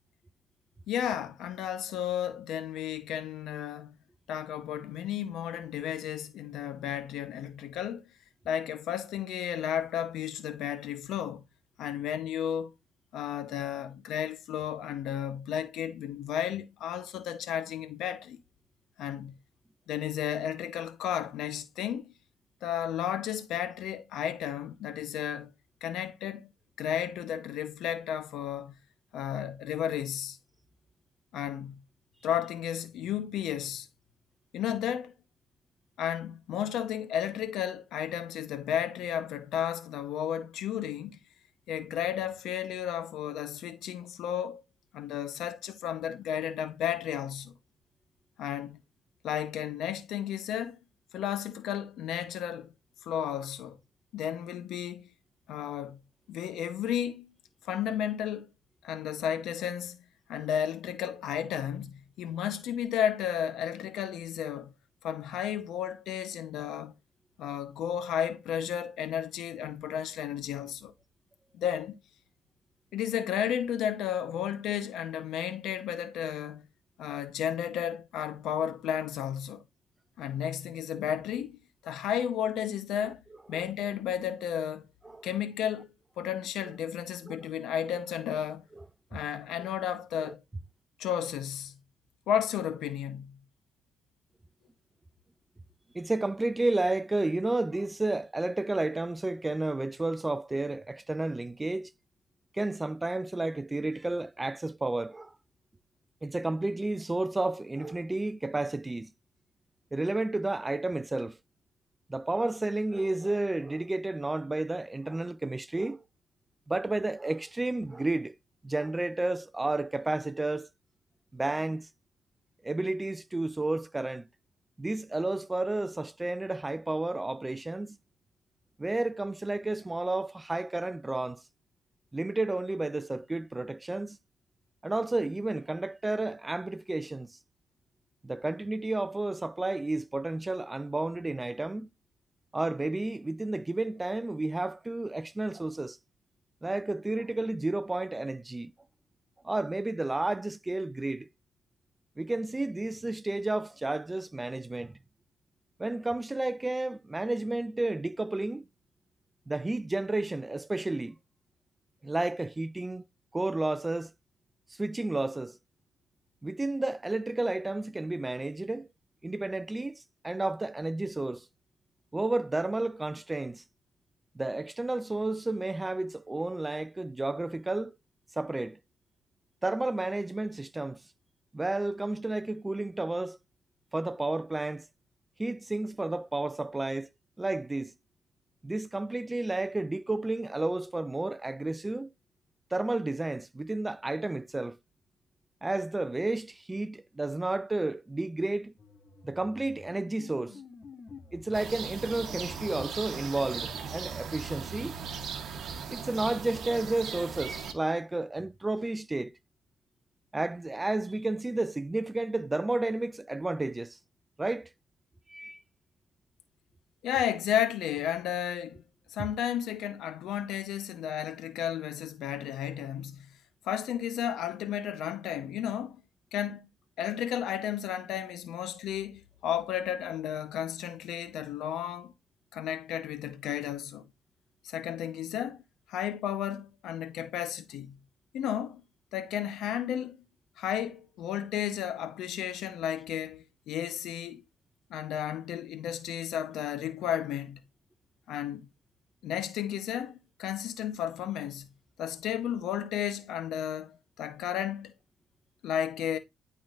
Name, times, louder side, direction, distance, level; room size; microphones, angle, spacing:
voice 1, 0.9-4.0 4.3-8.0 8.4-11.4 11.8-12.7 13.1-18.4 19.0-19.4 19.9-22.1 22.6-25.5 25.8-26.5 26.8-28.7 29.1-30.4 31.3-31.8 32.2-33.9 34.5-35.1 36.0-41.2 41.7-44.6 44.9-47.5 48.4-48.8 49.2-50.8 51.1-52.7 53.0-53.8 54.1-55.1 55.5-56.0 56.3-57.3 57.6-58.5 58.8-60.0 60.3-64.7 65.0-66.9 67.4-70.9 71.5-72.0 72.9-76.7 77.0-79.6 80.2-83.2 83.5-84.9 85.2-88.7 89.1-90.4 91.0-91.8 92.3-93.4 217.0-218.8 219.1-223.3 223.6-226.0 226.3-226.7 227.0-232.1 232.5-234.1 234.6-235.6 235.9-238.0 238.3-238.8 239.1-240.2 240.6-244.4 244.9-247.6 248.3-248.7 249.2-251.7 252.0-254.9 255.6-256.2, left 10 dB, 85° left, 0.8 m, -33 dB
voice 2, 95.9-101.9 102.5-105.3 106.2-109.1 109.9-111.4 112.1-116.0 116.7-118.4 118.6-120.7 121.3-121.9 122.6-124.2 124.8-128.0 128.8-131.4 132.1-134.2 134.8-137.4 138.2-141.9 142.5-146.0 146.6-148.7 149.4-151.3 152.2-155.0 155.8-158.7 159.5-161.1 162.0-163.0 163.3-164.1 164.8-165.6 166.4-168.9 169.2-171.4 172.1-173.6 174.4-177.9 178.4-178.8 179.6-181.0 181.5-183.4 183.9-184.8 185.4-187.1 187.4-187.9 188.6-192.1 192.7-194.8 195.6-198.7 199.2-200.6 201.3-205.0 205.9-209.3 210.3-214.0 214.4-214.7 215.3-215.6, right 2 dB, 15° right, 0.4 m, -31 dB
sound 1, 198.8-204.3, left 4 dB, 50° left, 2.0 m, -50 dB
sound 2, 201.5-207.7, right 6 dB, 70° right, 1.0 m, -38 dB
10.5 x 3.8 x 2.5 m
cardioid pair, 90°, 0 cm